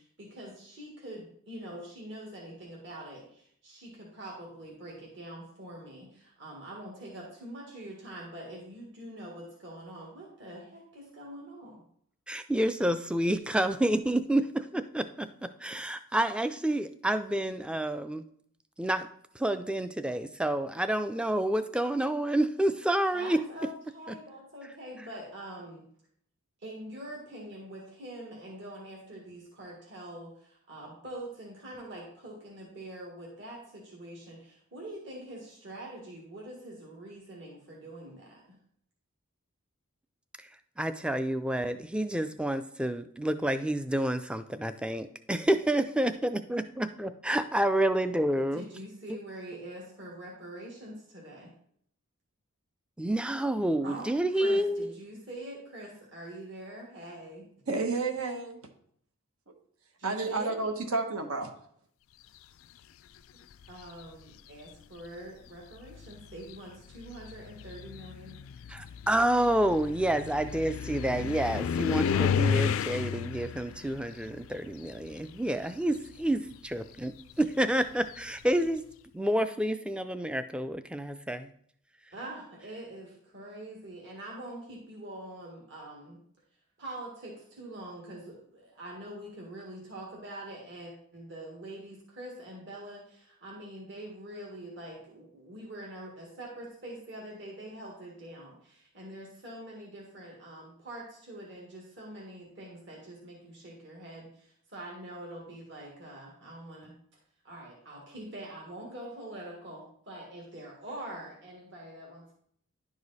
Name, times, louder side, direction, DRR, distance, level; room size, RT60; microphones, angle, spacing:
voice 1, 0.0-11.8 23.1-25.8 26.6-38.4 48.4-51.5 53.8-57.5 60.0-60.7 63.3-63.4 63.7-68.4 82.1-86.2 86.8-106.9 107.4-112.3, right 1 dB, 55° right, -4 dB, 1.9 m, -44 dB
voice 2, 12.3-18.2 18.8-19.1 19.4-23.4 40.8-48.6 53.0-54.9 68.7-77.1 77.4-78.8 79.1-81.5, right 1 dB, 5° right, 10 dB, 0.3 m, -29 dB
voice 3, 57.7-58.6 60.0-61.5, right 3 dB, 85° right, 5 dB, 1.1 m, -30 dB
sound 1, 63.5-64.1 65.0-65.1 65.7-75.6 75.9-78.5, left 7 dB, 75° left, 0.3 m, -33 dB
10.5 x 4.9 x 4.1 m, 0.66 s
head